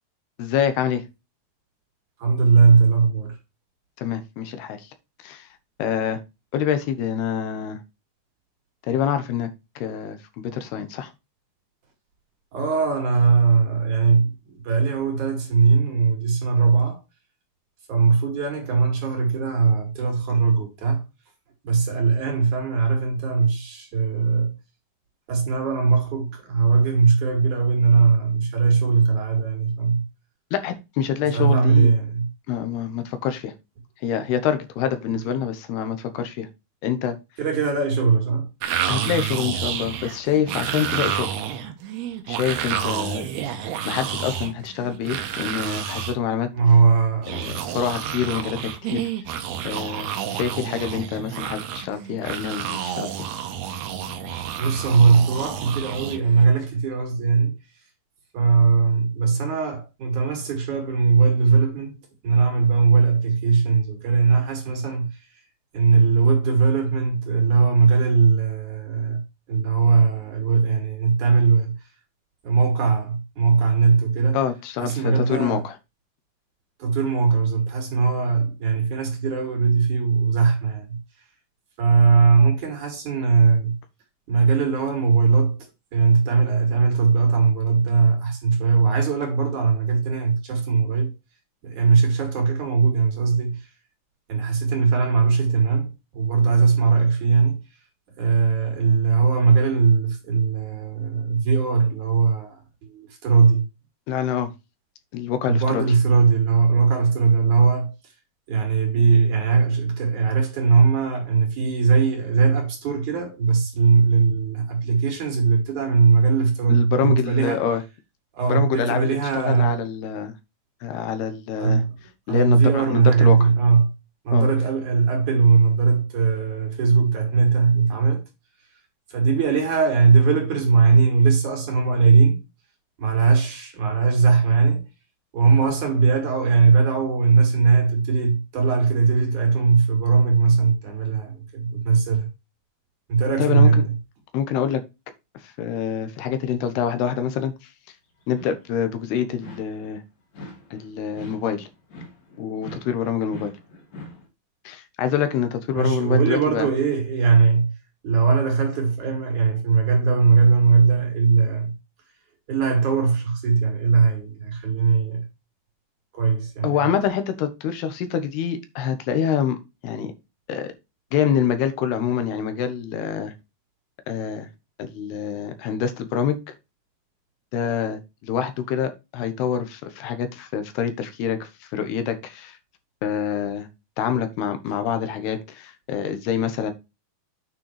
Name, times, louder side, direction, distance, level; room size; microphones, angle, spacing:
voice 1, 0.4-1.0 4.0-4.9 5.2-5.5 5.8-6.2 6.5-7.8 8.9-10.2 10.5-11.1 30.5-31.9 32.5-33.5 34.0-36.5 36.8-37.2 38.9-41.3 42.3-43.3 43.9-46.5 47.3-49.0 49.6-53.2 74.3-75.7 104.1-104.5 105.1-105.8 116.7-117.8 118.5-120.3 120.8-121.8 122.3-123.5 124.3-124.5 143.4-143.7 144.3-144.8 145.4-147.7 148.3-150.0 150.7-151.7 152.4-153.5 154.6-156.7 166.6-169.6 169.8-170.1 170.5-170.7 171.1-173.3 174.1-174.5 174.8-176.5 177.5-182.6 183.0-183.7 184.0-186.7, left 8 dB, 85° left, 3.2 m, -26 dB
voice 2, 2.2-3.4 12.5-17.0 17.9-21.0 21.6-24.6 25.3-30.0 31.3-32.3 37.4-38.5 46.5-47.6 54.6-57.5 58.3-61.9 62.2-65.3 65.7-69.2 69.5-71.8 72.4-74.4 74.8-75.6 76.8-81.0 81.8-83.8 84.3-85.6 85.9-91.1 91.6-93.6 94.3-97.6 98.2-103.7 105.5-107.9 108.5-117.6 118.3-119.8 121.6-121.9 122.3-123.9 124.3-128.2 129.1-132.4 133.0-134.9 135.3-142.3 143.1-143.9 155.7-157.7 158.0-161.7 162.5-165.3 166.1-166.8, right 5 dB, 50° right, 3.7 m, -19 dB
sound 1, 38.6-46.2 47.2-56.5, right 9 dB, 80° right, 3.0 m, -29 dB
sound 2, 148.2-148.9 149.4-150.0 150.3-154.3, equal, 50° left, 3.5 m, -42 dB
9.2 x 6.2 x 3.2 m
omnidirectional pair, 4.6 m